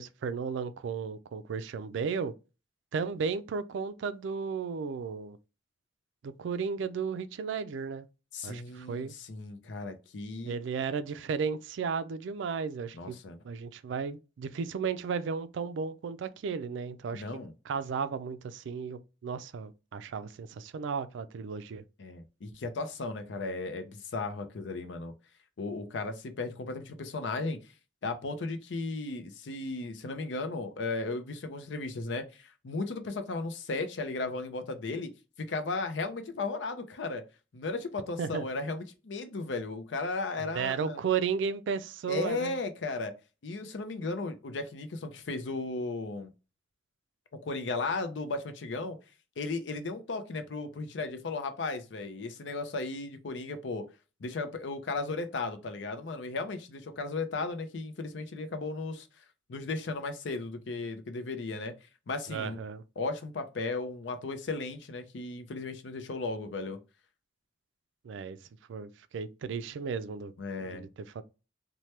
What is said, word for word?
Christopher Nolan com, com Christian Bale, também por conta do, do Coringa do Heath Ledger, né? Acho que foi. Sim, cara, que. Ele era diferenciado demais. Eu acho Nossa. que a gente vai. Dificilmente vai ver um tão bom quanto aquele, né? Então acho Não. que casava muito assim. Eu, nossa, achava sensacional aquela trilogia. É. E que atuação, né, cara? É, é bizarro aquilo ali, mano. O, o cara se perde completamente no personagem, a ponto de que, se, se não me engano, é, eu vi isso em algumas entrevistas, né? Muito do pessoal que tava no set ali gravando em volta dele ficava realmente apavorado, cara. Não era tipo atuação, era realmente medo, velho. O cara era. Era o Coringa em pessoa. É, né? Cara. E se não me engano, o Jack Nicholson, que fez o. O Coringa lá do Batman Antigão, ele, ele deu um toque, né, pro, pro Heath Ledger. Ele falou: rapaz, velho, esse negócio aí de Coringa, pô, deixa o cara azoretado, tá ligado, mano? E realmente deixou o cara azoretado, né? Que infelizmente ele acabou nos. nos deixando mais cedo do que, do que deveria, né? Mas, assim, uhum. ótimo papel, um ator excelente, né? Que, infelizmente, nos deixou logo, velho. É, esse foi... Fiquei triste mesmo do, é. de ter fa...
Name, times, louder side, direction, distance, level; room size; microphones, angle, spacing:
voice 1, 0.0-2.3 2.9-5.4 6.2-8.1 8.4-9.1 10.5-13.2 13.4-17.2 17.7-21.8 38.2-38.5 40.4-42.5 62.3-62.8 68.0-68.4 68.7-70.3 70.7-70.9 71.1-71.2, right 6 dB, 80° right, 0.3 m, -34 dB
voice 2, 8.3-10.6 12.9-13.4 17.1-17.5 22.0-25.1 25.6-27.6 28.0-35.1 35.5-37.2 37.5-41.0 42.1-43.1 43.4-46.3 47.4-49.0 49.4-53.9 54.2-59.1 59.5-61.7 62.1-62.6 63.0-66.8 70.4-70.8, left 3 dB, 75° left, 0.5 m, -35 dB
3.2 x 2.2 x 2.8 m
head